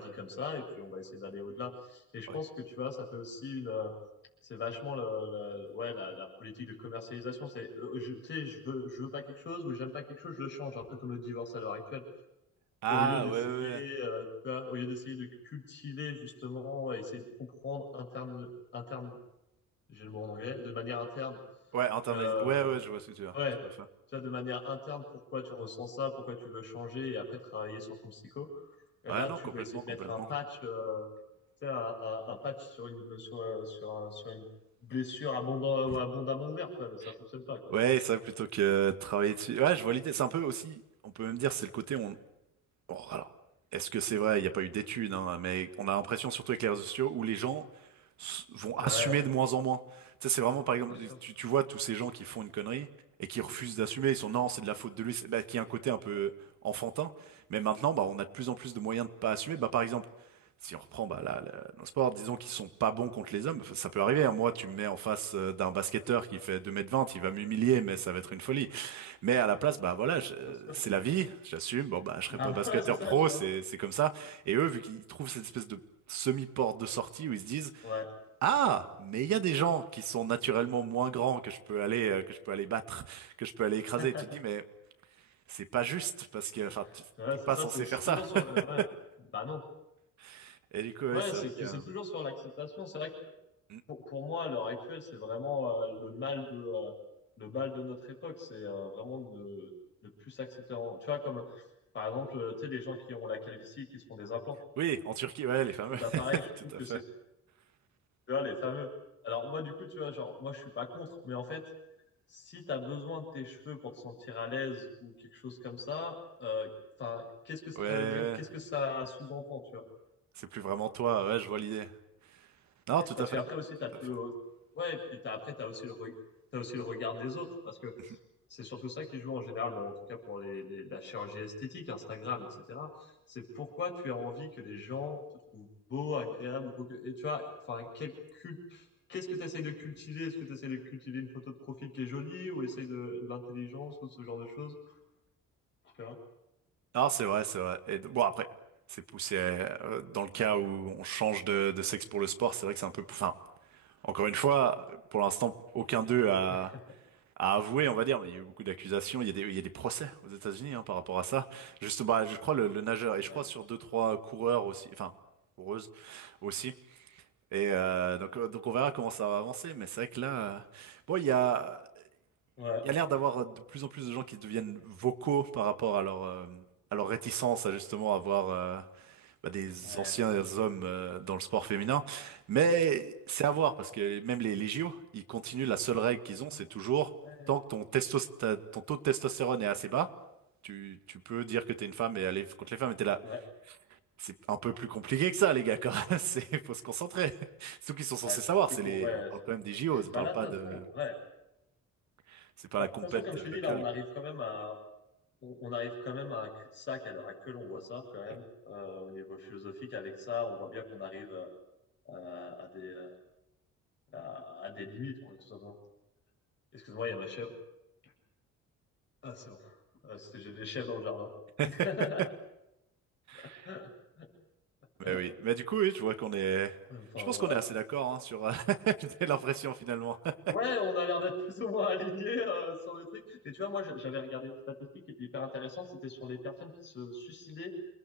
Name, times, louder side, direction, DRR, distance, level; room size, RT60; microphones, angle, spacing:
voice 1, 0.0-3.9 4.4-12.0 12.9-13.3 13.6-19.2 19.9-21.4 22.1-22.8 23.3-23.6 24.1-25.0 25.3-28.7 29.0-31.1 31.6-34.5 34.8-37.6 48.8-49.2 50.9-51.0 70.1-70.3 70.7-70.8 72.3-73.4 77.8-78.1 84.0-84.2 86.6-86.7 87.2-88.8 89.3-89.6 91.1-93.1 93.9-96.9 97.4-99.7 100.0-101.6 101.9-104.6 105.9-106.5 106.8-107.0 108.3-108.9 109.2-111.6 112.3-116.7 117.0-119.8 123.2-124.3 124.7-126.2 126.5-128.2 128.5-135.2 135.5-144.7 145.9-146.2 156.5-156.6 163.2-163.4 172.6-172.9 179.8-180.1 186.5-186.7 187.2-187.5 193.2-193.4 198.3-198.4 198.8-199.3 200.1-201.1 202.8-204.8 205.4-211.5 212.1-213.1 214.1-215.7 216.7-217.5 219.2-219.7 220.0-221.3 221.6-222.2 223.6-223.9 224.2-224.3 225.0-225.2 226.9-227.6 230.5-234.7 235.2-237.7, left 4 dB, 35° left, 1 dB, 7.9 m, -38 dB
voice 2, 12.8-13.8 21.7-23.3 29.1-29.4 29.7-30.3 37.7-42.2 42.9-43.3 43.7-47.7 48.2-52.9 53.3-56.3 56.6-60.1 60.6-75.8 76.1-77.9 78.4-84.6 85.5-87.0 87.5-88.2 90.2-91.8 93.7-93.8 104.8-106.2 106.9-107.0 117.8-118.4 120.4-121.9 122.9-123.3 146.9-148.5 148.9-153.3 154.0-156.7 157.4-165.1 165.6-166.7 167.1-167.2 167.5-172.0 172.8-176.6 176.9-187.1 187.5-190.1 190.6-193.2 194.2-197.3 197.6-199.1 199.5-200.9 202.3-203.2 203.7-203.8 221.6-221.7 223.3-223.7 225.0-226.8 227.3-230.3, right 9 dB, 65° right, 10 dB, 2.1 m, -32 dB
29.5 x 21.0 x 8.5 m, 0.86 s
cardioid pair, 175°, 31 cm